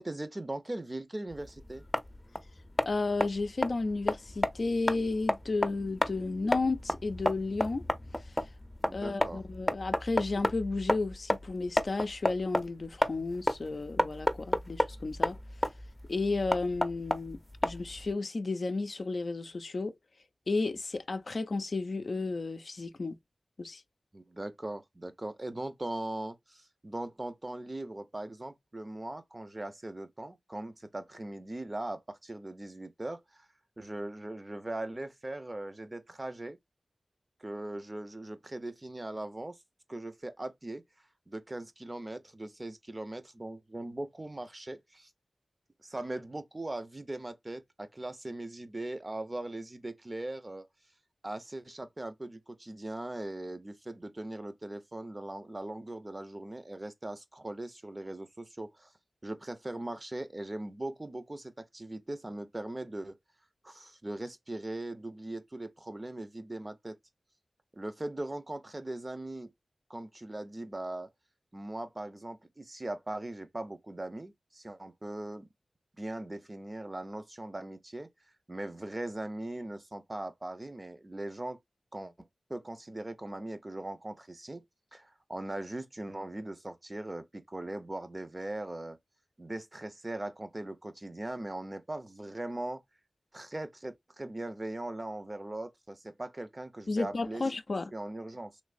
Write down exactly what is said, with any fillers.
tes études dans quelle ville? Quelle université? Euh, j'ai fait dans l'université de, de Nantes et de Lyon. Euh, D'accord. Après, j'ai un peu bougé aussi pour mes stages. Je suis allée en Île-de-France, euh, voilà quoi, des choses comme ça. Et euh, je me suis fait aussi des amis sur les réseaux sociaux. Et c'est après qu'on s'est vus, eux, euh, physiquement aussi. D'accord, d'accord. Et dans ton, dans ton temps libre, par exemple, moi, quand j'ai assez de temps, comme cet après-midi, là, à partir de dix-huit heures, je, je, je vais aller faire, euh, j'ai des trajets que je, je, je prédéfinis à l'avance, ce que je fais à pied de quinze kilomètres, de seize kilomètres. Donc, j'aime beaucoup marcher. Ça m'aide beaucoup à vider ma tête, à classer mes idées, à avoir les idées claires, euh, à s'échapper un peu du quotidien et du fait de tenir le téléphone dans la, la longueur de la journée et rester à scroller sur les réseaux sociaux. Je préfère marcher et j'aime beaucoup, beaucoup cette activité. Ça me permet de, de respirer, d'oublier tous les problèmes et vider ma tête. Le fait de rencontrer des amis, comme tu l'as dit, bah, moi, par exemple, ici à Paris, j'ai pas beaucoup d'amis. Si on peut bien définir la notion d'amitié, mes vrais amis ne sont pas à Paris, mais les gens qu'on peut considérer comme amis et que je rencontre ici, on a juste une envie de sortir, euh, picoler, boire des verres, euh, déstresser, raconter le quotidien, mais on n'est pas vraiment très, très, très bienveillant l'un envers l'autre. C'est pas quelqu'un que je Vous vais n'êtes pas appeler si proche, je quoi. suis en urgence.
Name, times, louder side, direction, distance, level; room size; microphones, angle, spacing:
voice 1, 0.0-1.8 8.9-9.4 24.1-33.4 33.8-36.6 37.4-39.6 39.9-40.8 41.3-45.1 45.8-50.7 51.2-58.9 59.2-63.2 63.6-67.0 67.8-69.5 69.9-71.1 71.5-75.5 76.0-78.1 78.5-81.6 81.9-84.6 84.9-89.0 89.4-92.8 93.3-97.4 97.9-98.6, right 1 dB, 30° right, 0.6 m, -40 dB
sound 1, 1.3-18.1, left 1 dB, 15° left, 0.6 m, -32 dB
voice 2, 2.9-7.9 8.3-8.5 8.9-15.4 16.1-19.9 20.5-23.1 23.6-23.8 96.9-97.9, left 3 dB, 65° left, 0.4 m, -33 dB
3.2 x 3.0 x 2.5 m
cardioid pair, 45°, 0 cm